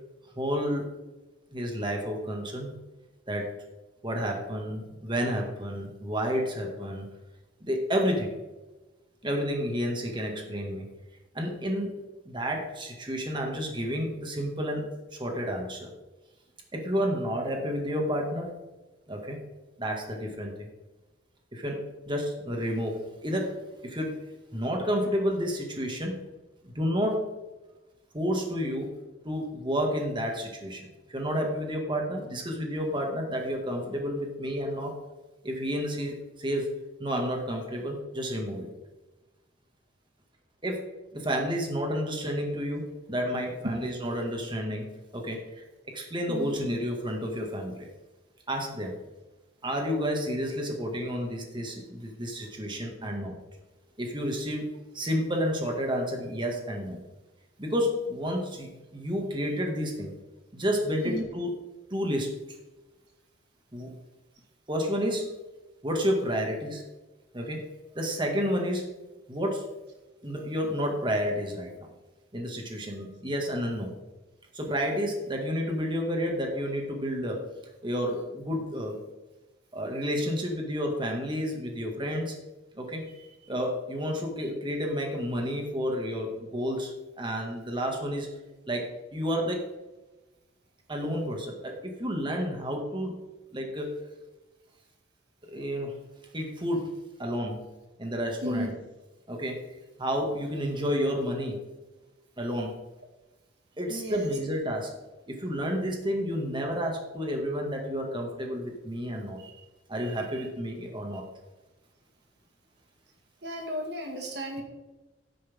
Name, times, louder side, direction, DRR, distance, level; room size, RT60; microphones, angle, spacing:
voice 1, 0.4-0.8 1.5-2.7 3.3-3.5 4.0-7.1 7.6-8.3 9.2-10.9 11.3-11.9 12.2-14.9 15.2-15.9 16.7-18.5 19.1-19.4 19.8-20.7 21.5-23.6 23.8-24.1 24.5-26.2 26.6-27.3 28.1-28.9 29.2-34.9 35.4-36.7 37.0-38.7 40.6-40.8 41.1-45.6 45.9-47.9 48.5-48.9 49.6-53.4 54.0-54.7 54.9-57.0 57.6-60.1 60.5-61.5 61.9-62.3 63.7-63.9 64.7-65.3 65.8-66.8 67.3-67.6 67.9-68.8 69.3-69.6 70.2-71.7 72.3-73.9 74.5-77.4 77.8-79.0 79.7-82.3 82.7-83.0 83.5-88.3 88.7-88.9 89.1-89.6 90.9-93.1 93.5-94.0 95.5-95.9 96.3-96.9 97.2-97.6 98.0-98.8 99.3-99.6 100.0-101.6 102.4-102.7 103.8-104.9 105.3-109.4 109.9-111.2, equal, 25° right, 1 dB, 2.2 m, -30 dB
voice 2, 46.3-46.7 61.0-61.2 98.4-98.7 103.9-104.3 109.4-109.5 110.0-110.1 113.4-114.6, equal, 65° right, 2 dB, 2.0 m, -34 dB
13.0 x 10.0 x 3.7 m, 1.1 s
head